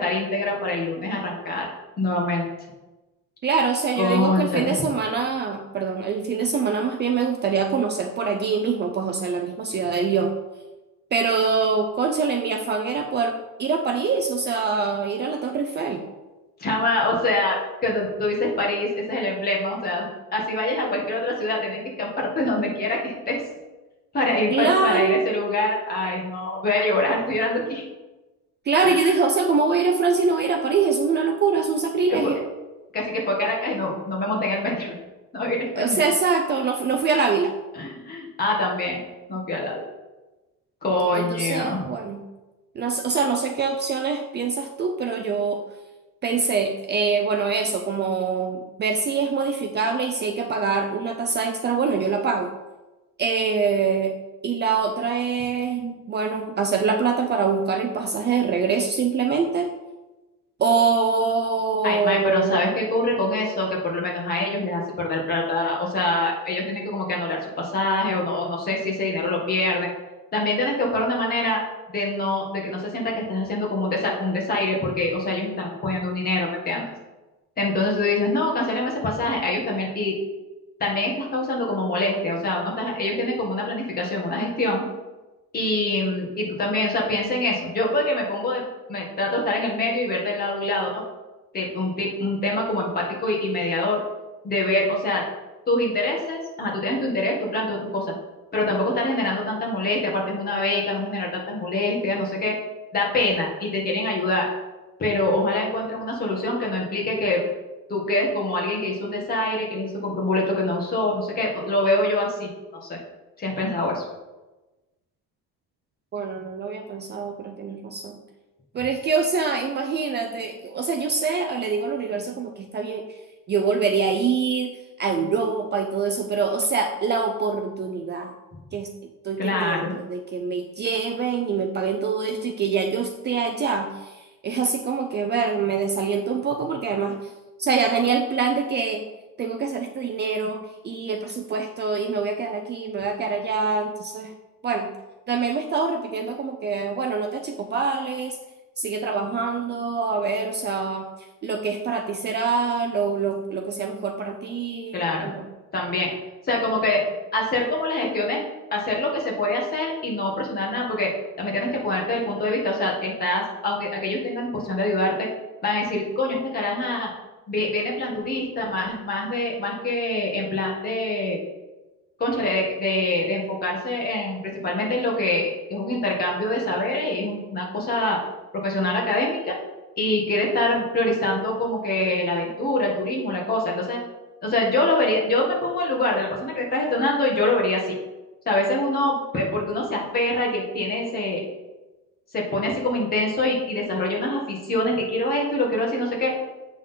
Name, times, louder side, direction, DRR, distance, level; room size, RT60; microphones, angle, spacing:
voice 1, 0.0-1.7 2.0-2.5 4.0-4.8 16.6-23.4 24.1-27.8 28.8-29.2 32.1-32.3 32.9-35.0 35.3-36.0 37.8-39.0 39.3-39.8 40.8-41.8 61.8-69.9 70.3-71.6 71.9-76.8 77.6-80.2 80.8-84.9 85.5-88.6 88.9-91.0 91.5-94.0 94.4-95.2 95.7-98.1 98.5-102.6 102.9-104.5 105.0-107.4 107.9-112.5 112.8-113.0 113.4-114.1 129.4-129.9 154.9-155.3 155.7-156.1 156.4-157.0 157.3-158.4 158.7-165.3 165.6-167.1 167.5-171.4 172.2-178.2 178.5-179.6 180.0-184.0 184.4-187.9 188.5-191.4 192.3-196.3, left 2 dB, 25° left, -2 dB, 1.8 m, -25 dB
voice 2, 3.4-10.3 11.1-16.0 24.5-25.2 28.7-32.4 35.8-37.6 41.1-42.2 42.8-45.6 46.2-52.5 53.2-54.2 54.4-59.7 60.6-62.7 116.1-118.2 118.7-123.0 123.5-124.7 125.0-128.3 128.7-128.9 129.2-137.3 137.6-139.0 139.4-144.3 144.6-144.9 145.3-148.4 148.8-151.1 151.4-155.5, right 5 dB, 30° right, 4 dB, 0.5 m, -24 dB
8.1 x 3.8 x 5.7 m, 1.1 s
cardioid pair, 160°, 34 cm